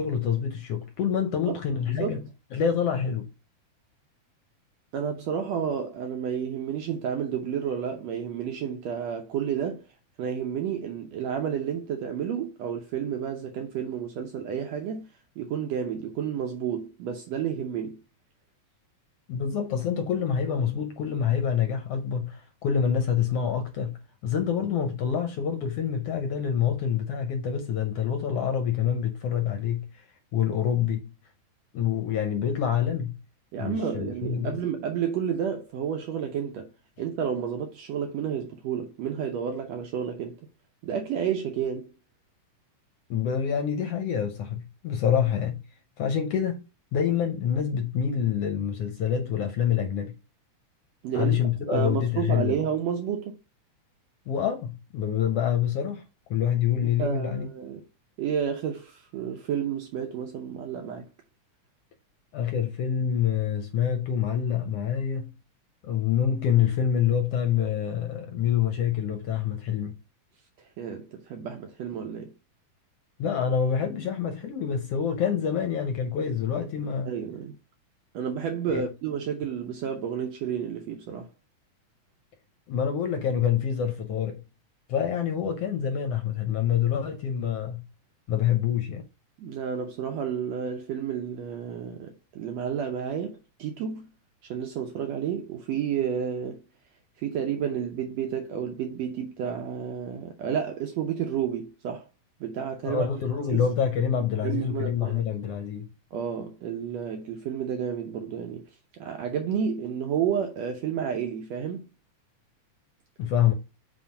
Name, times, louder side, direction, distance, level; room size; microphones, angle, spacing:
voice 1, 0.0-2.2 2.5-3.3 19.3-30.1 30.3-31.1 31.7-33.2 33.6-34.6 43.1-45.6 46.0-46.7 46.9-50.1 51.1-52.6 54.3-56.0 56.3-57.5 62.3-65.3 65.8-70.0 73.2-77.1 78.7-78.8 82.7-84.4 84.9-87.9 88.3-89.0 102.8-105.9 113.2-113.5, left 8 dB, 70° left, 1.6 m, -26 dB
voice 2, 1.9-2.2 4.9-9.9 10.2-15.1 15.4-18.0 33.5-36.7 37.0-40.4 40.8-41.9 51.0-51.4 51.7-53.4 57.0-57.8 58.2-61.1 70.6-72.3 77.1-77.6 78.1-81.3 89.4-94.1 94.4-96.6 97.2-102.0 102.4-103.1 103.5-103.7 104.4-105.2 106.1-108.7 109.0-111.9, right 8 dB, 70° right, 1.8 m, -31 dB
7.2 x 3.1 x 5.6 m
omnidirectional pair, 3.5 m